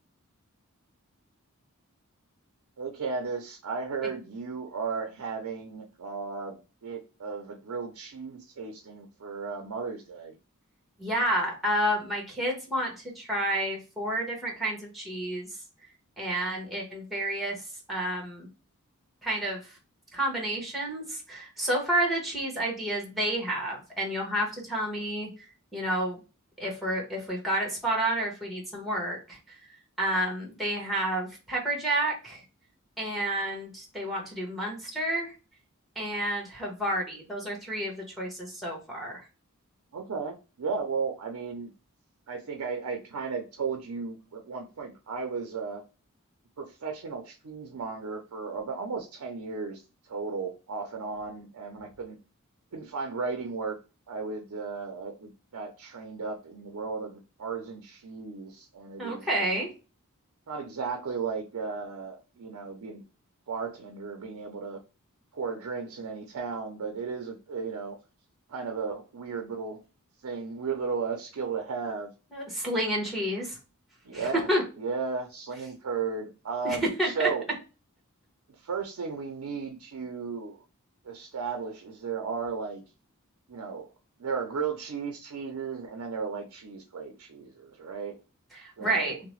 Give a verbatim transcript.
Hey Candace, I heard Hey, you are having a bit of a grilled cheese tasting for uh, Mother's Day. yeah, uh, my kids want to try four different kinds of cheese and in various um, kind of combinations. So far, the cheese ideas they have, and you'll have to tell me, you know, if we're if we've got it spot on or if we need some work. Um, they have pepper jack, and they want to do Munster and Havarti. Those are three of the choices so far. Okay. Yeah, well, I mean, I think I, I kind of told you at one point I was a professional cheesemonger for about almost ten years total, off and on. And when I couldn't couldn't find writing work, I would uh, I would- got trained up in the world of artisan cheese, and it is uh, Okay. not exactly like uh, you know, being bartender or being able to pour drinks in any town, but it is a, you know, kind of a weird little thing, weird little uh, skill to have. Sling and cheese. Yeah, yeah, slinging curd. Um, so first thing we need to establish is there are like, you know, there are grilled cheese cheeses, and then there are like cheese plate cheeses, right? So Right.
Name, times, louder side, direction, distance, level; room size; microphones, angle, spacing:
voice 1, 2.8-10.3 39.9-41.7 42.3-45.8 46.6-52.2 52.7-53.8 54.1-59.6 60.5-63.0 63.5-64.8 65.3-68.0 68.5-69.8 70.2-72.1 74.0-74.5 74.8-77.5 78.6-80.6 81.0-82.8 83.5-83.9 84.2-88.2 88.8-89.2, right 5 dB, 80° right, 0.5 m, -35 dB
voice 2, 11.0-15.5 16.2-17.6 17.9-18.5 19.2-19.7 20.1-25.3 25.7-26.2 26.6-29.5 30.0-32.4 33.0-35.3 36.0-39.2 59.0-59.7 72.3-73.6 74.1-74.6 76.6-77.3 88.5-89.1, right 1 dB, ahead, 1.0 m, -30 dB
2.7 x 2.1 x 3.0 m
head